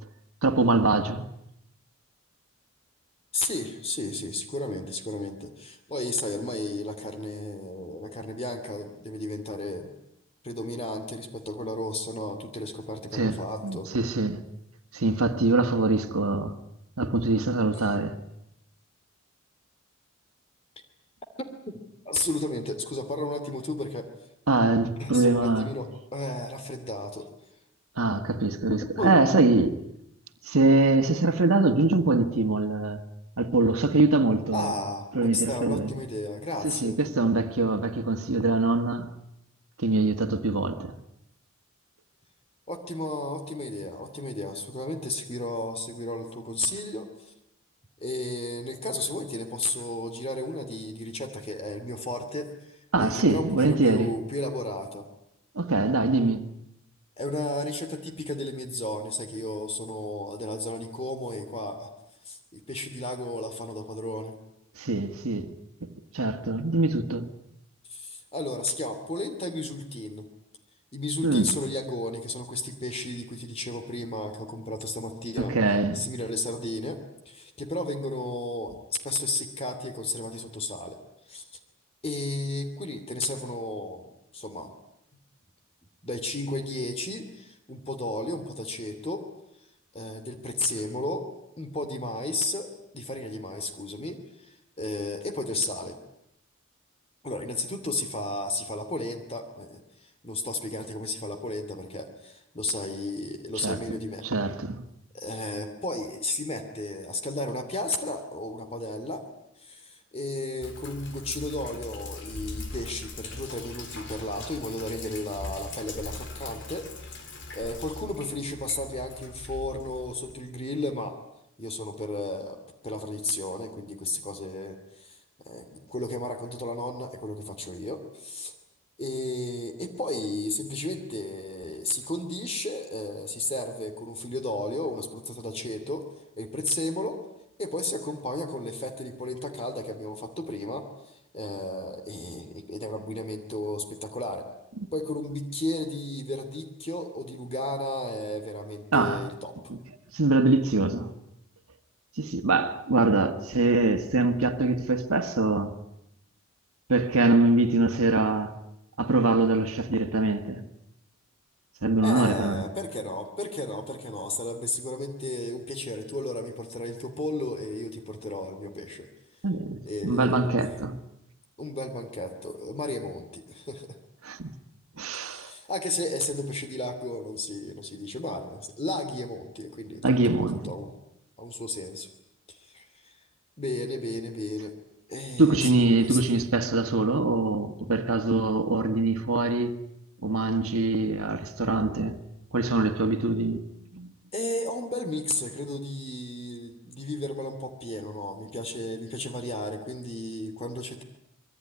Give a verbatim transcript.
Troppo malvagio. Sì, sì, sì, sicuramente, sicuramente. Poi, sai, ormai la carne, la carne bianca deve diventare predominante rispetto a quella rossa, no? Tutte le scoperte che hanno Sì, sì, fatto. sì. Sì, infatti io la favorisco dal punto di vista salutare. Assolutamente. Scusa, parla un attimo tu perché Ah, il sono un problema... attimino eh, raffreddato. Ah, capisco, capisco. Eh, sai, se, se sei raffreddato aggiungi un po' di timo al, al pollo, so che aiuta molto i Ah, problemi di questa è un'ottima raffreddamento. idea, Sì, sì, questo è grazie. un vecchio, vecchio consiglio della nonna che mi ha aiutato più volte. Ottima, ottima idea, ottima idea. Sicuramente seguirò, seguirò il tuo consiglio. E nel caso, se vuoi, te ne posso girare una di, di ricetta che è il mio forte, Ah, eh, che però è un sì, pochino più, più volentieri. elaborata. Ok, dai, dimmi. È una ricetta tipica delle mie zone, sai che io sono della zona di Como e qua il pesce di lago la fanno da padrone. Sì, sì, certo, dimmi tutto. Allora, si chiama polenta e bisultin. I bisultin sono gli Mm, agoni, che sono questi pesci di cui ti dicevo prima, che ho comprato ok, stamattina, simili alle sardine, che però vengono spesso essiccati e conservati sotto sale. E quindi te ne servono, insomma, dai cinque ai dieci, un po' d'olio, un po' d'aceto, eh, del prezzemolo, un po' di mais, di farina di mais, scusami, eh, e poi del sale. Allora, innanzitutto si fa, si fa la polenta, eh, non sto a spiegarti come si fa la polenta perché lo sai, lo sai certo, meglio di me. certo. Eh, poi si mette a scaldare una piastra o una padella e con un goccino d'olio i i pesci per due tre minuti per lato in modo da rendere la, la pelle bella croccante. Eh, qualcuno preferisce passarli anche in forno o sotto il grill, ma io sono per, per la tradizione, quindi queste cose, eh, quello che mi ha raccontato la nonna è quello che faccio io. E, e poi semplicemente si condisce, eh, si serve con un figlio d'olio, una spruzzata d'aceto e il prezzemolo e poi si accompagna con le fette di polenta calda che abbiamo fatto prima, eh, e- ed è un abbinamento spettacolare. Poi con un bicchiere di verdicchio o di Lugana è veramente il Ah, top. sembra delizioso. Sì, sì, beh, guarda, se, se è un piatto che ti fai spesso, perché non mi inviti una sera a provarlo dallo chef direttamente? Sarebbe un onore per Eh, me. perché no? Perché no? Perché no? Sarebbe sicuramente un piacere. Tu allora mi porterai il tuo pollo e io ti porterò il mio pesce. Un bel banchetto. E... Un bel banchetto. Mari e monti. Anche se essendo pesce di lago non si, non si dice mare, laghi e monti, quindi Aghi e tutto, monti. tutto ha un, ha un suo senso. Bene, bene, bene. Tu Eh, cucini, sì, tu cucini sì. spesso da solo o, o per caso ordini fuori o mangi al ristorante? Quali sono le tue abitudini? E ho un bel mix, credo di, di vivermela un po' appieno, no? Mi piace, mi piace variare, quindi quando c'è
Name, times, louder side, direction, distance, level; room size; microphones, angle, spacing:
voice 1, 0.4-1.3 13.1-14.4 14.9-16.6 17.0-18.2 24.5-25.7 28.0-29.8 30.4-33.0 33.4-34.7 35.1-35.9 36.6-39.1 39.8-40.9 52.9-54.1 55.6-56.5 64.8-65.5 65.8-67.3 71.2-71.5 75.4-76.0 103.6-104.0 104.2-104.9 148.9-149.3 149.7-149.8 150.1-151.1 152.2-155.7 156.9-158.5 159.0-160.6 161.8-162.6 169.4-171.0 174.2-174.5 175.0-175.5 180.0-180.8 185.4-189.7 190.2-192.2 192.5-193.6 193.9-194.1, right 2 dB, 85° right, 1.7 m, -24 dB
voice 2, 3.3-9.9 10.4-13.9 17.8-18.0 22.0-24.1 25.0-27.3 29.0-29.2 34.5-37.0 42.7-47.3 48.0-55.0 57.2-61.9 62.2-64.3 67.9-70.3 70.9-75.6 75.9-81.0 81.3-81.5 82.0-84.1 84.3-84.7 86.0-89.3 89.9-91.3 91.6-96.0 97.2-104.3 105.1-109.3 109.6-116.9 117.5-121.2 121.6-125.2 125.4-128.5 129.0-136.1 136.4-137.2 137.6-144.5 144.9-149.7 162.0-169.1 169.9-170.7 171.6-174.0 175.1-180.9 181.4-182.1 182.5-183.2 183.6-184.7 185.1-186.2 194.3-201.0, left 2 dB, 30° left, 2.7 m, -33 dB
Sink (filling or washing), 110.6-120.3, left 2 dB, 55° left, 3.9 m, -41 dB
26.0 x 23.0 x 9.7 m
head